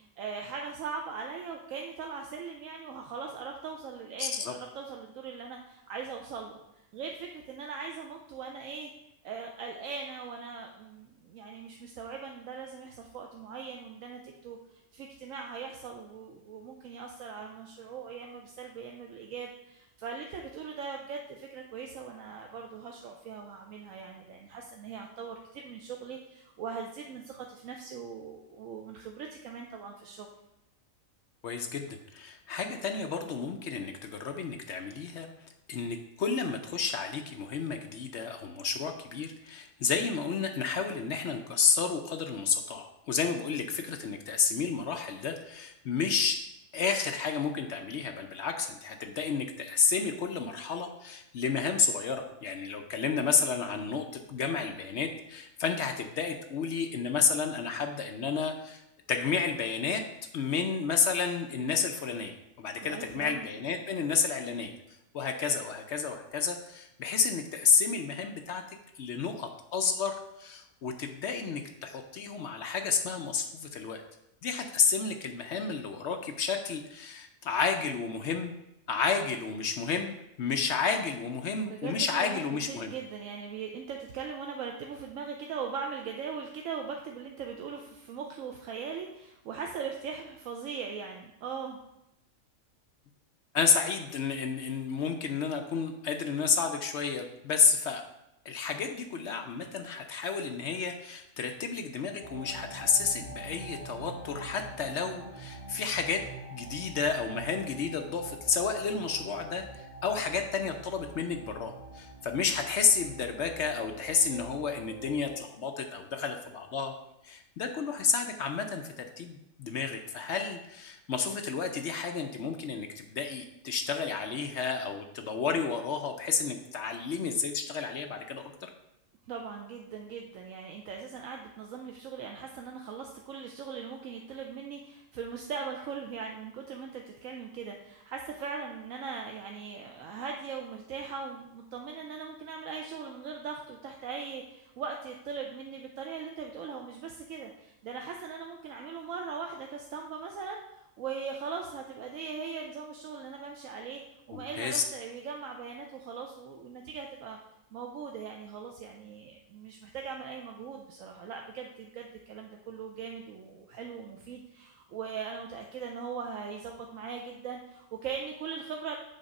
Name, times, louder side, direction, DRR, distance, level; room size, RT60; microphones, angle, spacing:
voice 1, 0.0-6.6 6.9-8.9 9.2-14.6 14.9-30.3 62.8-63.4 81.6-91.8 129.3-150.6 151.0-154.0 154.3-157.4 157.7-169.0, right 6 dB, 80° right, 2 dB, 1.1 m, -40 dB
voice 2, 4.2-4.5 31.4-35.3 35.7-46.4 46.7-58.8 59.1-60.0 60.3-64.7 65.1-68.6 69.0-74.0 74.4-78.5 78.9-82.9 93.5-98.0 98.5-106.2 106.5-116.9 117.2-128.7 154.3-154.8, left 5 dB, 65° left, 5 dB, 0.9 m, -31 dB
sound 1, 102.2-115.4, right 2 dB, 35° left, 2.6 m, -45 dB
7.8 x 3.6 x 5.3 m, 0.85 s
omnidirectional pair, 1.3 m